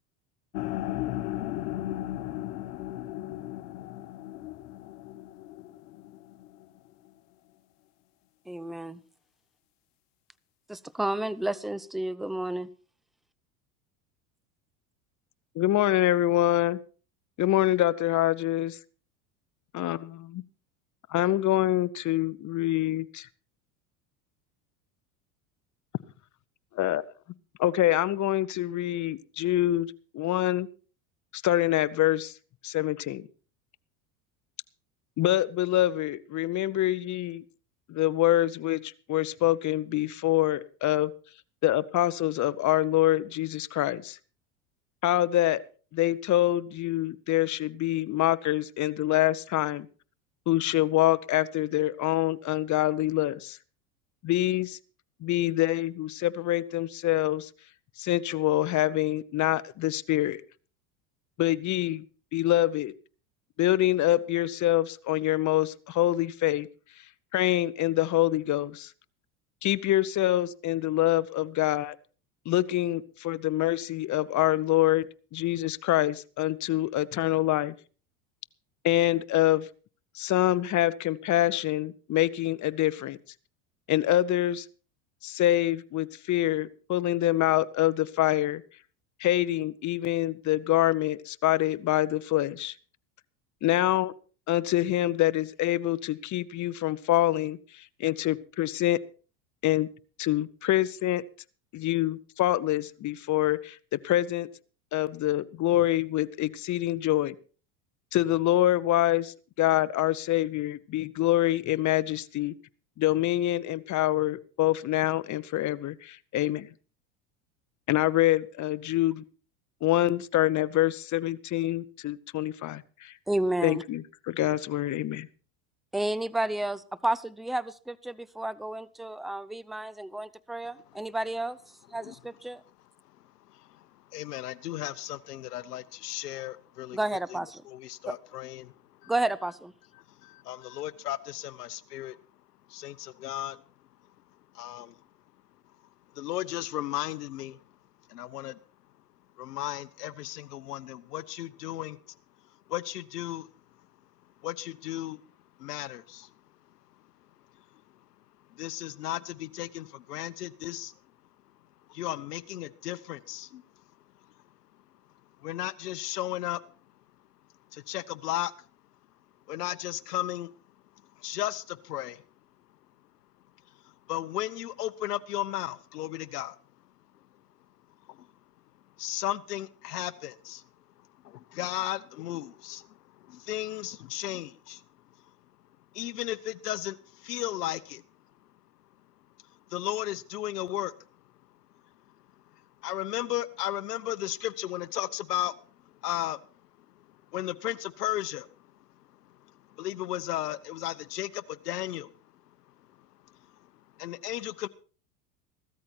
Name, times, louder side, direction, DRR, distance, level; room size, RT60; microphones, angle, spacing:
sound 1, 0.5-6.7, left 15 dB, 75° left, 1.2 m, -36 dB
voice 1, 8.5-9.0 10.7-12.7 123.3-123.8 125.9-131.6 131.9-132.6 136.9-137.6 138.1-138.2 139.1-139.7, right 1 dB, ahead, 18 dB, 0.7 m, -31 dB
voice 2, 15.5-16.8 17.4-18.8 19.7-20.4 21.1-23.3 26.7-27.0 27.6-30.7 31.3-32.3 32.6-33.3 35.2-37.4 37.9-41.1 41.6-44.2 45.0-45.6 45.9-49.9 50.5-53.6 54.2-54.8 55.2-57.5 58.0-60.4 61.4-62.0 62.3-62.9 63.6-66.7 67.3-68.9 69.6-72.0 72.5-75.0 75.3-77.7 78.8-79.7 80.1-83.2 83.9-84.7 85.2-88.6 89.2-92.7 93.6-94.1 94.5-99.0 99.6-99.9 100.2-101.2 101.7-103.8 104.0-104.5 104.9-107.3 108.1-112.5 113.0-116.7 117.9-119.2 119.8-123.1 123.6-125.3, left 14 dB, 40° left, 15 dB, 1.0 m, -25 dB
voice 3, 133.5-137.0 137.3-137.4 137.7-138.7 139.0-139.1 140.2-142.2 142.7-143.6 144.5-144.9 146.1-147.6 148.1-148.6 149.4-152.2 152.7-153.5 154.4-155.2 155.6-156.3 158.5-160.9 161.9-163.6 165.4-166.6 167.7-168.5 169.5-170.5 171.2-172.2 173.8-176.6 178.1-178.3 179.0-180.6 181.2-184.8 185.9-188.0 189.7-191.0 192.8-195.6 196.0-196.4 197.3-198.5 199.7-202.1 204.0-204.7, left 14 dB, 90° left, 12 dB, 0.9 m, -34 dB
16.0 x 13.5 x 4.4 m, 0.38 s
hypercardioid pair, 90°, 46 cm